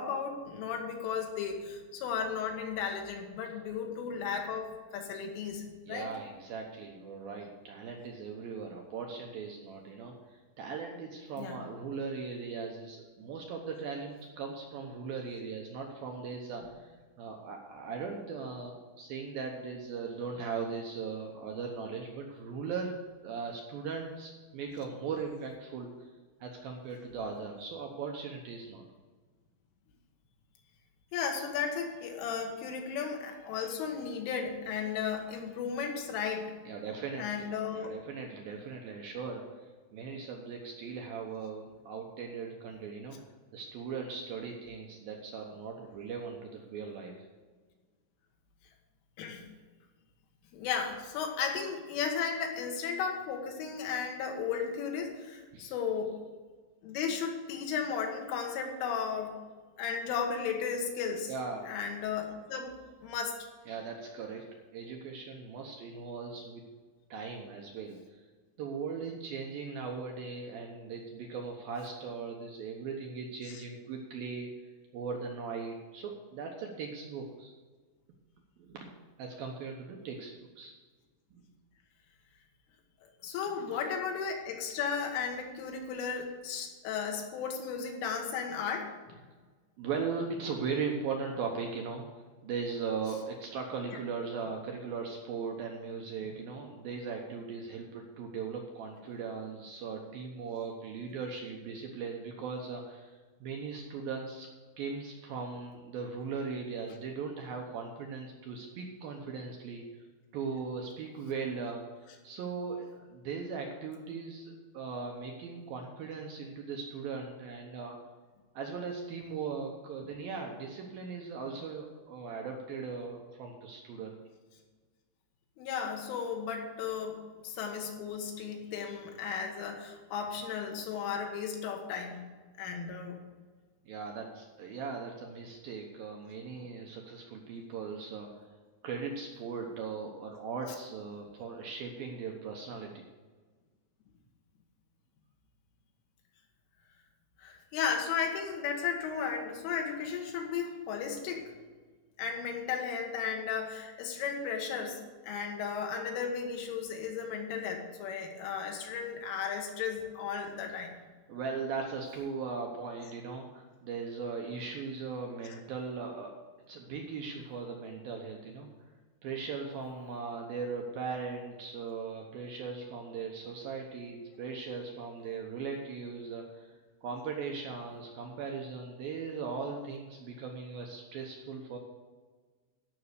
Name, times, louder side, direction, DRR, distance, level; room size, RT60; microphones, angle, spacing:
voice 1, 0.0-6.1 11.4-11.6 31.1-36.5 37.2-37.9 49.2-49.4 50.5-56.2 56.8-59.4 59.8-61.3 61.7-62.7 63.0-63.5 73.5-73.6 83.2-89.2 125.6-132.2 132.6-133.2 147.4-151.5 152.2-161.0, left 6 dB, 80° left, 2 dB, 4.0 m, -35 dB
voice 2, 5.9-16.9 17.2-26.1 26.4-28.8 36.7-37.3 37.8-39.5 39.9-43.2 43.5-47.3 55.5-55.7 61.3-61.7 63.7-66.6 67.1-68.0 68.6-74.5 74.9-77.5 78.6-78.9 79.2-80.7 81.3-81.4 83.7-83.8 89.8-103.1 103.4-104.5 104.8-109.8 110.3-111.8 112.2-118.0 118.5-124.2 133.9-138.5 138.8-143.0 161.3-166.3 166.7-168.7 169.2-176.7 177.0-181.8, right 5 dB, 75° right, 1 dB, 2.1 m, -39 dB
14.0 x 6.1 x 6.9 m, 1.4 s
omnidirectional pair, 5.7 m